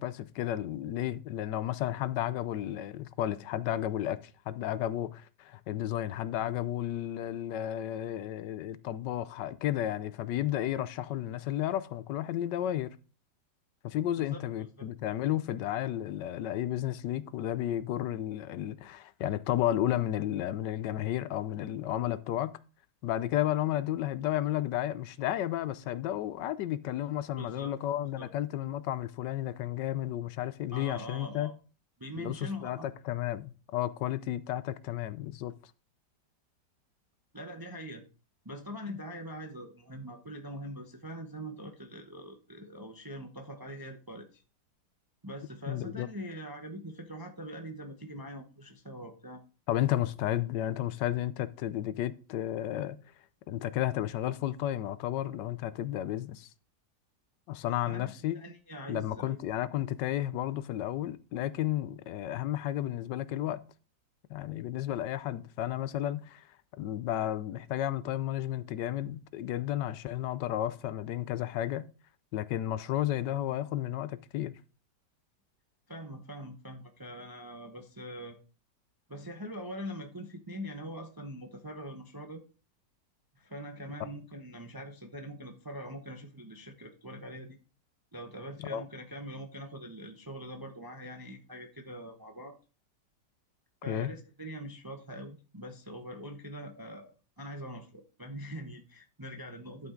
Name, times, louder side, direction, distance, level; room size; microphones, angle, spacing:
voice 1, 0.0-4.2 4.5-13.0 13.8-22.6 23.0-31.5 32.2-35.5 45.7-46.1 49.7-53.0 53.5-56.5 57.5-58.4 58.9-63.6 64.3-66.4 66.8-71.9 72.3-74.6 84.0-84.1 88.6-88.8 93.9-94.1, left 12 dB, 80° left, 1.2 m, -32 dB
voice 2, 14.2-14.9 27.4-27.7 28.2-28.3 30.7-31.6 32.0-32.9 37.3-38.0 38.4-44.4 45.2-49.4 57.9-59.4 75.9-78.4 79.1-82.4 83.4-87.6 88.1-92.5 93.8-99.9, equal, 25° right, 0.4 m, -43 dB
11.5 x 5.6 x 3.7 m
omnidirectional pair, 1.9 m